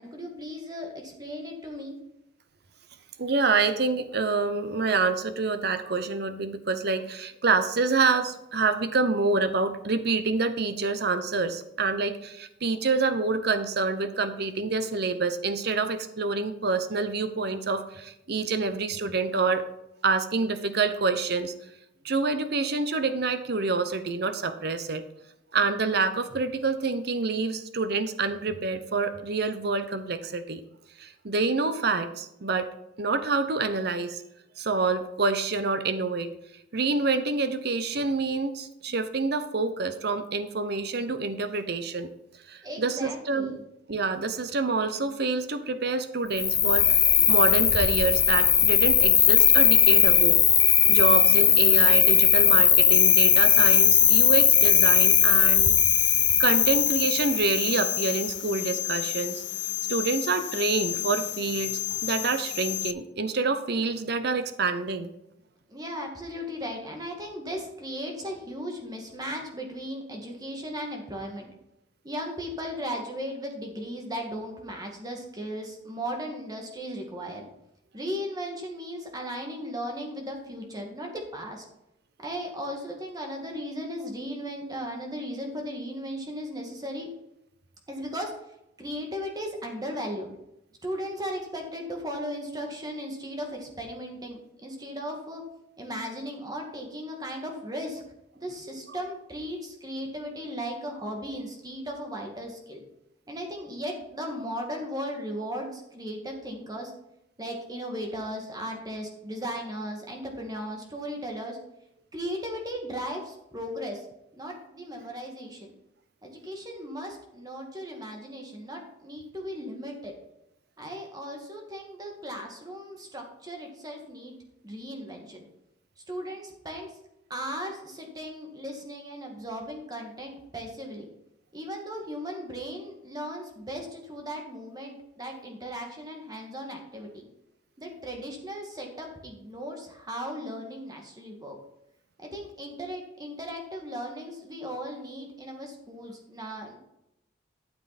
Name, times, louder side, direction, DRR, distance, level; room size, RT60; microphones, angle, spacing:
voice 1, 0.0-2.0 42.6-43.6 50.8-51.0 65.7-71.5 72.0-77.4 77.9-81.6 82.2-87.1 87.9-88.3 88.8-90.3 90.8-95.4 95.8-98.0 98.3-102.8 103.3-106.9 107.4-111.6 112.1-114.1 114.3-115.7 116.2-120.1 120.8-124.4 124.6-125.4 126.1-126.9 127.3-131.1 131.5-137.2 137.8-141.6 142.2-146.8, equal, 20° right, 2 dB, 2.1 m, -36 dB
voice 2, 3.2-19.7 20.0-21.5 22.0-25.0 25.5-30.6 31.0-32.7 33.0-34.2 34.6-36.3 36.7-42.1 42.5-43.6 43.9-47.0 47.3-50.4 50.9-55.8 56.4-59.4 59.9-65.1, right 4 dB, 60° right, 11 dB, 0.8 m, -27 dB
Cricket, 46.3-58.3, left 7 dB, 20° left, 0.9 m, -19 dB
sound 1, 52.9-62.9, left 15 dB, 80° left, 0.6 m, -32 dB
12.5 x 7.4 x 4.2 m, 0.84 s
head